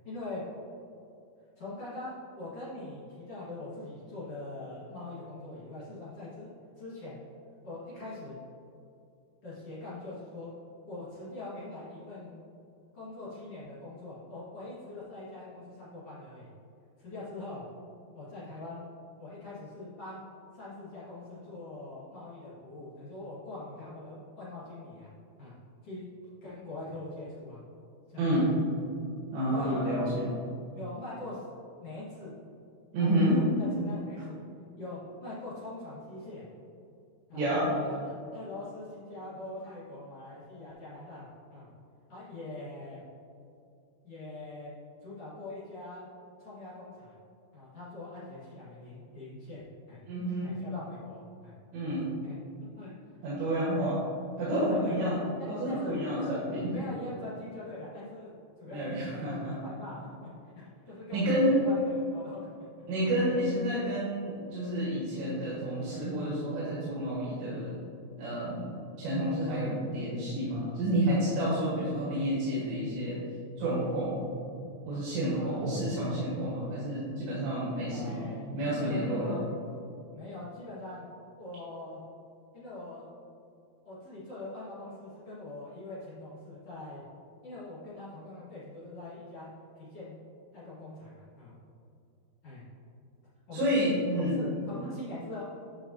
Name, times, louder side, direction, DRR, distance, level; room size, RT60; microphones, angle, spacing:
voice 1, 0.0-0.4 1.6-7.2 7.6-8.4 9.4-10.5 10.9-12.4 12.9-16.5 17.0-17.6 18.1-18.8 19.2-20.2 20.5-25.1 25.4-25.5 25.8-26.0 26.4-27.6 28.1-28.3 29.5-30.1 30.7-31.4 31.8-32.4 33.0-34.4 34.8-36.4 37.3-41.7 42.1-43.0 44.0-44.7 45.0-46.0 46.4-47.2 47.5-50.0 50.4-51.5 52.2-52.9 53.8-53.9 54.5-55.1 55.4-56.4 56.7-58.3 58.6-59.3 59.6-60.2 60.6-61.2 61.5-62.7 75.2-75.8 77.7-79.4 80.1-81.0 81.4-82.0 82.5-83.1 83.8-87.0 87.4-89.5 89.7-90.2 90.5-91.5 92.4-92.6 93.5-93.7 94.2-95.4, left 2 dB, 50° left, -10 dB, 2.0 m, -42 dB
voice 2, 28.2-28.6 29.3-30.3 32.9-33.4 37.3-37.7 50.1-50.6 51.7-52.1 53.2-54.0 54.4-55.2 55.5-56.7 58.7-59.6 61.1-61.6 62.9-67.8 68.2-68.7 69.0-73.2 73.6-74.2 74.5-74.6 74.9-79.4 93.5-94.6, right 1 dB, 80° right, -7 dB, 3.6 m, -29 dB
11.0 x 5.5 x 2.8 m, 2.6 s
omnidirectional pair, 5.1 m